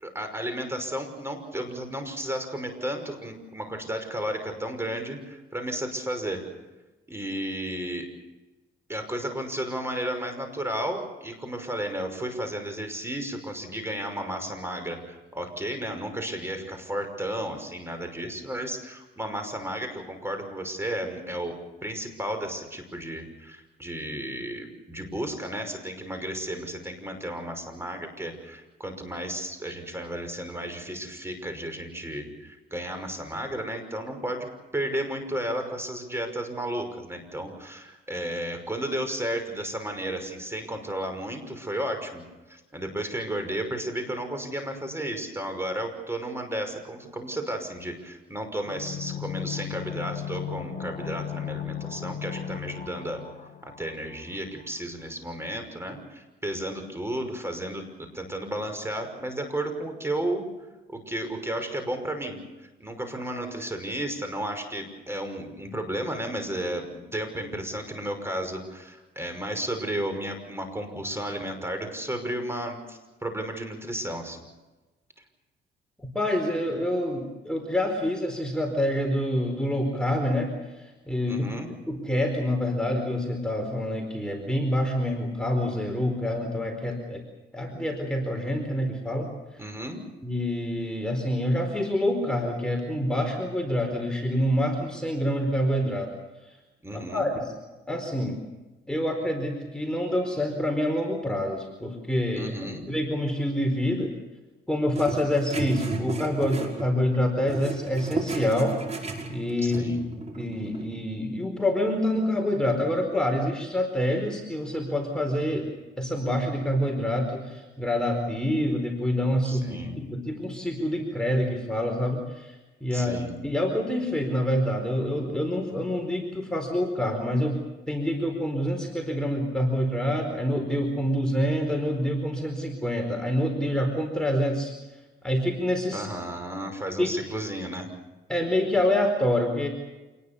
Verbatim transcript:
a alimentação não, eu não precisasse comer tanto, com uma quantidade calórica tão grande para me satisfazer. E, e a coisa aconteceu de uma maneira mais natural e, como eu falei, né, eu fui fazendo exercício, consegui ganhar uma massa magra, ok, né, eu nunca cheguei a ficar fortão, assim, nada disso, mas uma massa magra, que eu concordo com você, é, é o principal desse tipo de, de, de busca, né, você tem que emagrecer, mas você tem que manter uma massa magra, porque quanto mais a gente vai envelhecendo, mais difícil fica de a gente ganhar massa magra, né? Então não pode perder muito ela com essas dietas malucas, né? Então, é, quando deu certo dessa maneira, assim, sem controlar muito, foi ótimo. Depois que eu engordei, eu percebi que eu não conseguia mais fazer isso. Então agora eu tô numa dessa, como, como você tá, assim, de não tô mais comendo sem carboidrato, tô com carboidrato na minha alimentação, que acho que tá me ajudando a, a ter energia que preciso nesse momento, né? Pesando tudo, fazendo, tentando balancear, mas de acordo com o que eu, o que, o que eu acho que é bom para mim. Nunca fui numa nutricionista, não acho que é um, um problema, né? Mas é, tenho a impressão que no meu caso é mais sobre o minha, uma compulsão alimentar do que sobre um problema de nutrição, assim. Rapaz, eu, eu, eu já fiz essa estratégia do, do low carb, né? E Uhum. o keto, na verdade, que você estava falando aí, que é bem baixo mesmo o carbo, zerou o carbo, então é, keto, é é a dieta ketogênica, né, que fala. Uhum. E assim, eu já fiz o low carb, que é com baixo carboidrato, ele chega no máximo cem gramas de carboidrato. Uhum. Rapaz, assim, eu acredito que não deu certo para mim a longo prazo, porque Uhum. veio como estilo de vida, como eu faço exercício, o carbo- carboidrato é ex- é essencial e, Sim. e, e, e o problema não está no carboidrato. Agora, claro, existem estratégias que você pode fazer essa baixa de carboidrato gradativa, depois dar uma Sim. subida, tipo um ciclo de Krebs que fala, sabe? E, aí, Sim. e é o que eu tenho feito, na verdade. Eu, eu, eu, não, eu não digo que eu faço low carb, mas eu tem dia que eu como duzentos e cinquenta gramas de carboidrato, aí no outro dia eu como duzentos, aí no outro dia eu como cento e cinquenta, aí no outro dia eu já como trezentos. Aí fico nesses. Aham, faz um Fico, ciclozinho, né? é meio que aleatório, porque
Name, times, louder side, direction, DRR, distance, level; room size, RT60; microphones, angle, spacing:
voice 1, 0.0-6.4 7.1-8.1 8.9-42.2 42.5-53.2 53.6-60.5 60.9-74.4 81.3-81.7 89.6-90.0 96.8-97.3 102.3-102.9 109.6-110.1 119.4-120.0 122.9-123.4 135.9-137.9, right 1 dB, 10° right, 6 dB, 5.7 m, -33 dB
sound 1, 48.7-54.4 54.6-54.7, left 9 dB, 35° left, 2.2 m, -35 dB
voice 2, 76.0-81.4 81.9-87.2 87.5-89.3 90.2-96.1 97.1-97.5 97.9-98.4 98.9-102.5 102.9-104.1 104.7-108.8 109.3-109.9 110.3-115.7 116.0-122.6 122.8-127.6 127.9-134.7 135.2-136.1 137.0-137.1 138.3-139.7, left 1 dB, 5° left, 2 dB, 4.5 m, -27 dB
sound 2, 104.9-107.2 107.5-111.0, right 3 dB, 35° right, 5.4 m, -33 dB
27.5 x 20.0 x 7.0 m, 1.1 s
cardioid pair, 90°, 20 cm